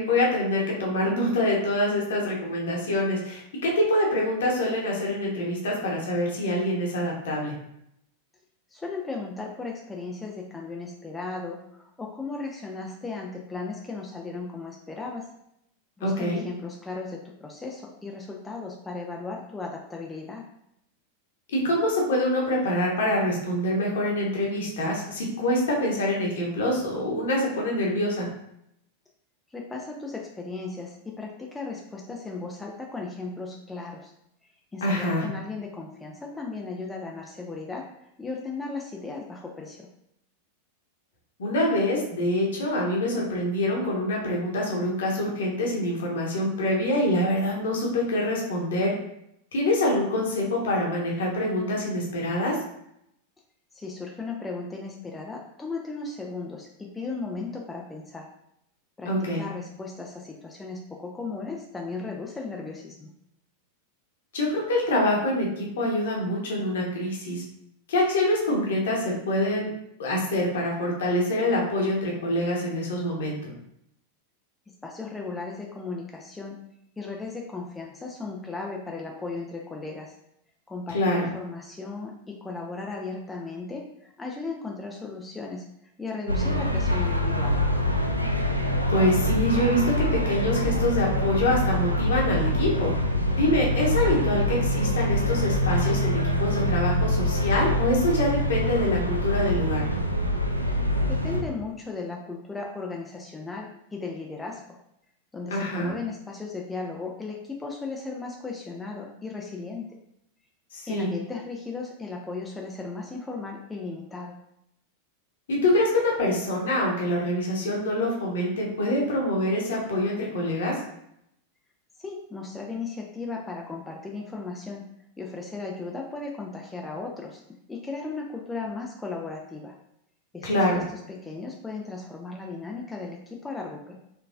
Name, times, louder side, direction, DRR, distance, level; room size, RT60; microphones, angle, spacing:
voice 1, 0.0-7.5 16.0-16.4 21.5-28.3 34.8-35.3 41.4-48.9 49.5-52.6 59.1-59.4 64.3-67.4 67.9-69.7 70.0-73.5 80.9-81.3 88.9-92.9 93.3-99.8 105.5-105.9 110.7-111.1 115.5-120.8 130.4-130.8, left 1 dB, 60° left, -2 dB, 1.1 m, -25 dB
voice 2, 8.7-15.3 16.0-20.4 29.5-34.1 34.7-39.9 53.7-58.3 59.0-63.1 74.8-76.6 77.0-80.2 80.7-85.7 86.0-88.1 101.1-104.8 105.3-109.9 110.9-114.4 122.0-124.8 125.2-127.4 127.7-129.7 130.3-133.9, left 3 dB, 10° left, -1 dB, 0.5 m, -36 dB
sound 1, 86.3-101.4, left 1 dB, 85° right, 0.4 m, -25 dB
4.0 x 3.2 x 2.5 m, 0.78 s
figure-of-eight pair, 90°, 0 cm